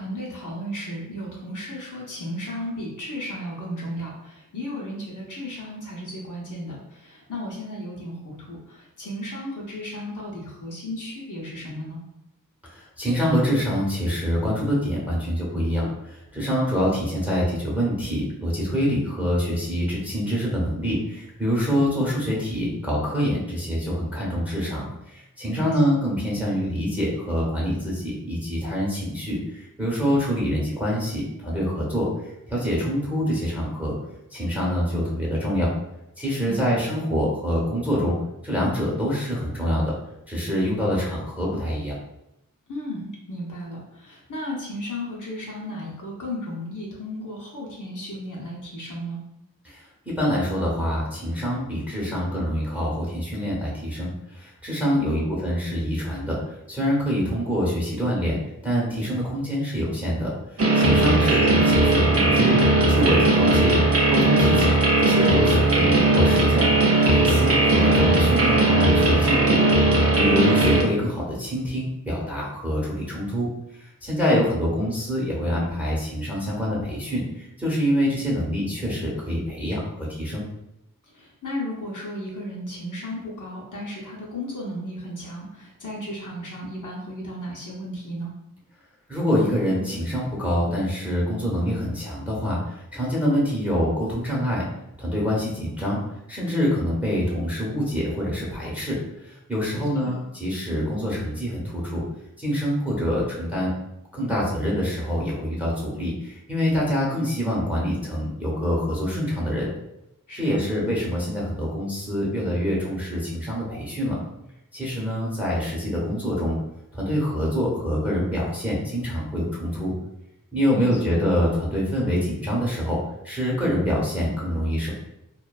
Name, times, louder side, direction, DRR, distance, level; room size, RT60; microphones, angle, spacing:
voice 1, 0.0-12.0 25.5-25.7 36.4-36.9 42.7-49.2 55.0-55.4 61.0-61.4 74.2-74.5 81.1-88.3 99.8-100.1 110.3-110.6 120.7-121.2, left 1 dB, 60° left, -4 dB, 0.7 m, -34 dB
voice 2, 12.6-33.9 34.3-35.7 36.2-38.2 38.4-39.9 40.3-42.0 49.6-58.4 58.6-62.6 62.9-63.8 64.1-66.7 67.0-69.9 70.1-73.5 73.7-80.4 89.1-94.6 95.0-96.0 96.3-102.0 102.4-103.7 104.1-109.7 110.3-114.2 114.7-116.6 116.9-119.9 120.5-123.0 123.2-124.9, equal, 5° right, -5 dB, 0.8 m, -25 dB
sound 1, 60.6-70.8, right 2 dB, 45° right, 0.5 m, -18 dB
2.4 x 2.2 x 2.3 m, 0.85 s
wide cardioid pair, 65°, 35 cm